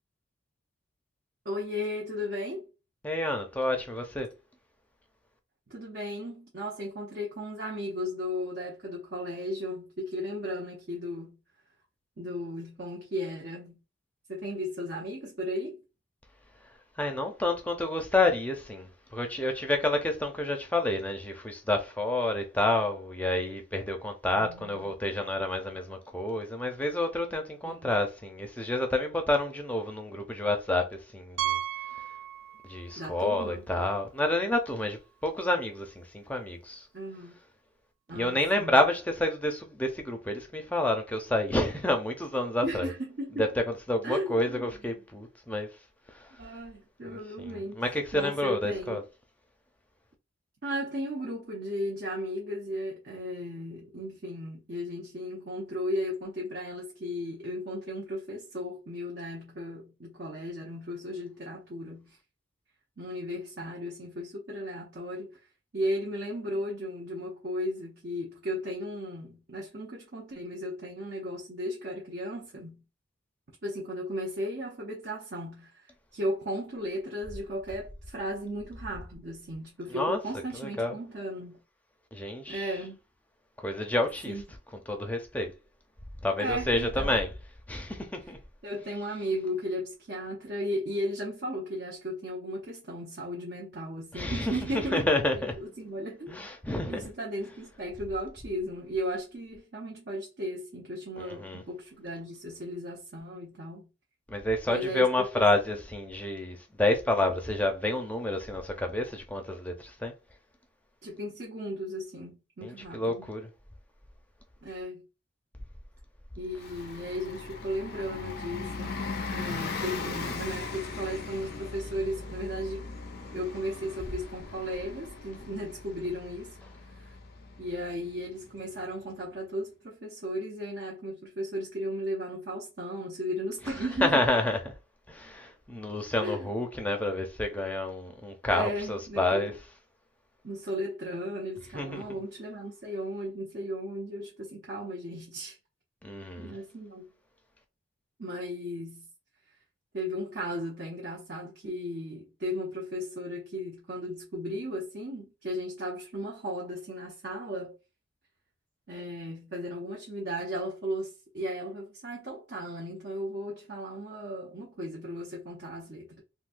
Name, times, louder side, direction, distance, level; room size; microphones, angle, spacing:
voice 1, 1.4-2.7 5.7-11.4 12.2-13.8 14.3-15.8 24.3-24.9 27.6-27.9 33.0-33.7 36.9-37.4 38.1-38.8 42.6-43.5 44.0-44.7 46.4-47.8 48.1-49.0 50.6-62.2 63.0-65.4 65.7-72.8 73.6-81.6 82.5-83.0 84.3-84.4 86.4-87.2 88.6-95.0 95.4-96.4 96.9-103.9 104.7-105.1 105.3-105.4 111.0-113.3 114.6-115.1 116.4-119.0 119.3-122.9 123.3-126.6 126.9-127.2 127.6-134.2 136.2-136.6 138.5-139.5 140.4-145.6 146.4-147.1 148.2-149.1 149.9-157.7 158.9-166.2, equal, 55° right, 0.7 m, -35 dB
voice 2, 3.0-4.3 17.0-31.6 32.6-36.9 38.1-42.9 43.4-45.7 46.1-46.3 47.0-49.0 79.9-80.2 80.5-80.9 82.1-82.7 83.6-84.4 84.9-85.5 86.2-87.3 87.7-88.4 94.1-95.5 96.3-97.1 101.2-101.6 104.3-110.1 112.6-113.5 133.7-133.8 134.0-134.6 135.1-139.5 141.7-142.2 146.0-146.6, left 1 dB, 10° left, 0.6 m, -29 dB
Piano, 31.4-33.0 33.2-33.4 34.0-34.1 34.3-34.4 36.5-36.6, right 12 dB, 85° right, 0.3 m, -34 dB
Bus, 116.5-128.8, left 4 dB, 50° left, 0.5 m, -39 dB
3.7 x 2.6 x 2.5 m
head